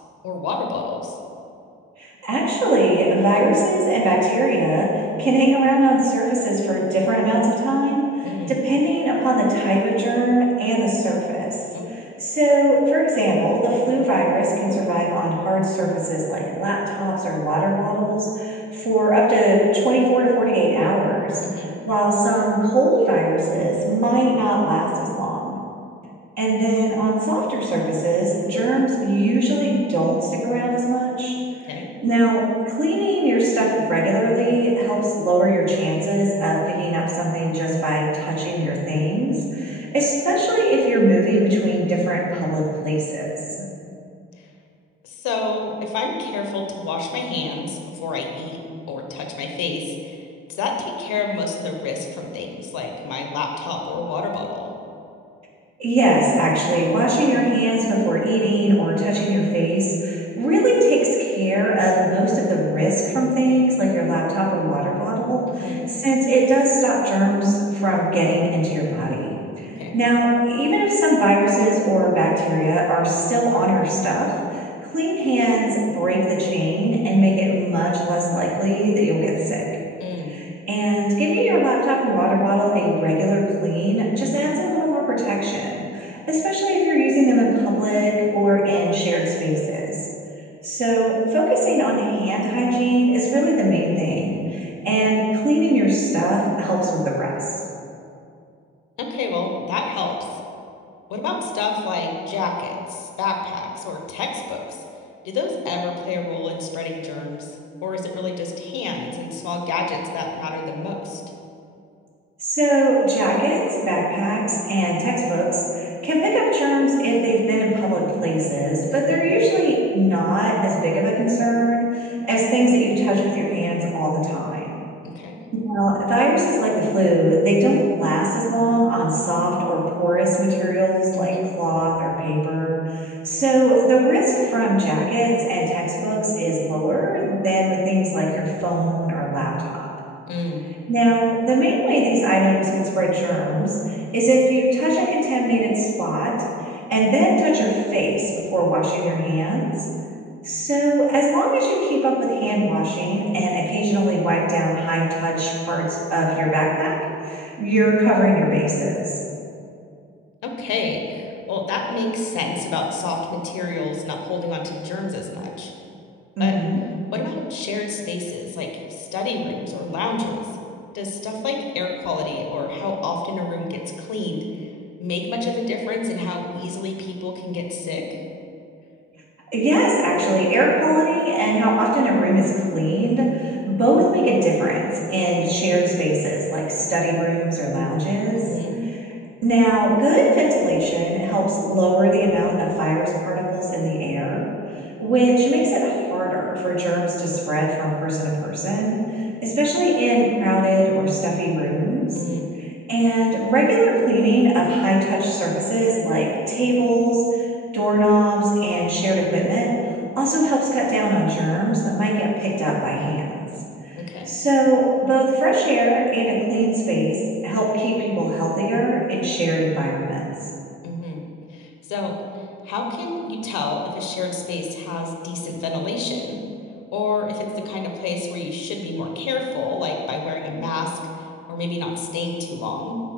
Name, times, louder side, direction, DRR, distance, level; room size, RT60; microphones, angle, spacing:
voice 1, 0.2-1.2 8.2-8.5 11.7-11.9 21.4-21.8 31.6-31.9 44.4-44.5 45.0-48.6 48.9-54.7 65.5-65.9 69.8-69.9 80.0-80.4 99.0-100.4 101.1-104.8 105.2-111.2 118.9-119.3 125.1-125.4 131.1-131.5 140.3-140.6 160.4-165.7 166.4-166.6 167.1-170.5 170.9-174.7 175.0-178.2 188.5-188.8 202.1-202.6 214.0-214.3 220.8-221.2 221.5-226.4 226.9-232.9, left 4 dB, 80° left, 3 dB, 0.8 m, -28 dB
voice 2, 2.0-11.5 11.9-25.6 26.4-31.3 32.0-43.3 43.6-43.7 55.8-79.6 80.2-89.9 90.6-97.3 112.4-115.5 115.7-124.8 125.6-139.9 140.9-146.3 146.6-149.7 150.4-157.0 157.2-159.1 166.4-166.8 179.5-188.4 189.4-194.5 194.8-202.0 202.6-209.7 210.1-213.5 213.8-213.9 214.2-217.2 217.4-220.3, right 1 dB, 65° right, -5 dB, 1.4 m, -20 dB
6.2 x 3.8 x 5.9 m, 2.5 s
hypercardioid pair, 40°, 29 cm